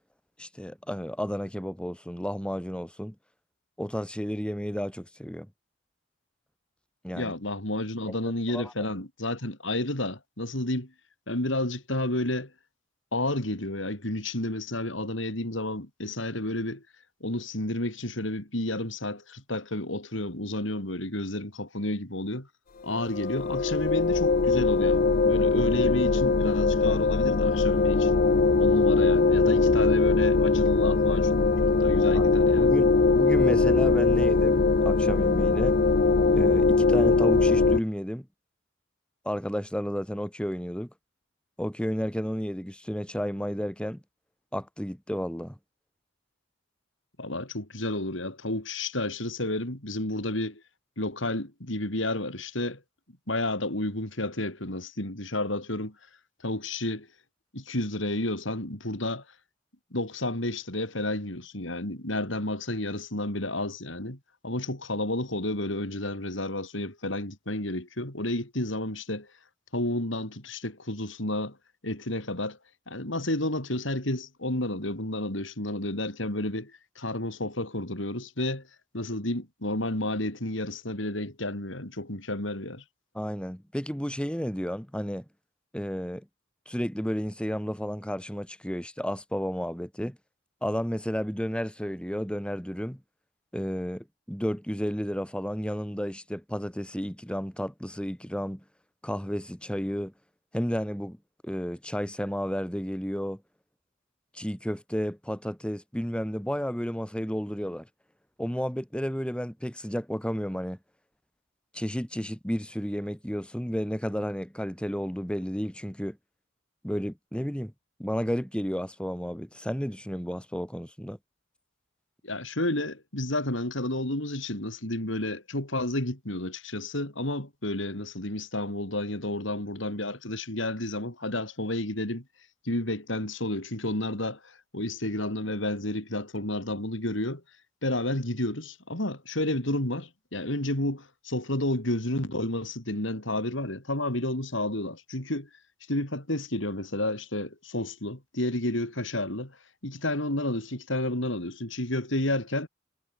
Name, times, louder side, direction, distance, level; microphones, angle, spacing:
voice 1, 0.4-3.2 3.8-5.5 7.0-7.3 8.1-8.2 8.5-8.7 32.1-35.8 36.3-38.3 39.2-40.9 41.6-44.0 44.5-45.6 83.1-85.2 85.7-86.3 86.7-90.2 90.6-93.0 93.5-98.6 99.0-100.1 100.5-101.2 101.4-103.4 104.3-107.9 108.4-110.8 111.7-116.2 116.8-117.7 118.0-121.2, equal, 5° left, 3.9 m, -32 dB
voice 2, 7.1-10.9 11.3-12.5 13.1-16.8 17.2-22.5 22.8-28.3 28.6-32.7 47.2-50.6 51.0-52.8 53.3-56.0 56.4-57.1 57.5-59.2 59.9-69.3 69.7-71.6 71.8-72.6 72.9-78.7 78.9-82.8 122.2-132.2 132.7-137.4 137.8-145.5 145.9-149.6 149.8-152.7, left 1 dB, 65° left, 5.4 m, -31 dB
sound 1, 22.9-37.8, left 4 dB, 45° left, 0.5 m, -21 dB
head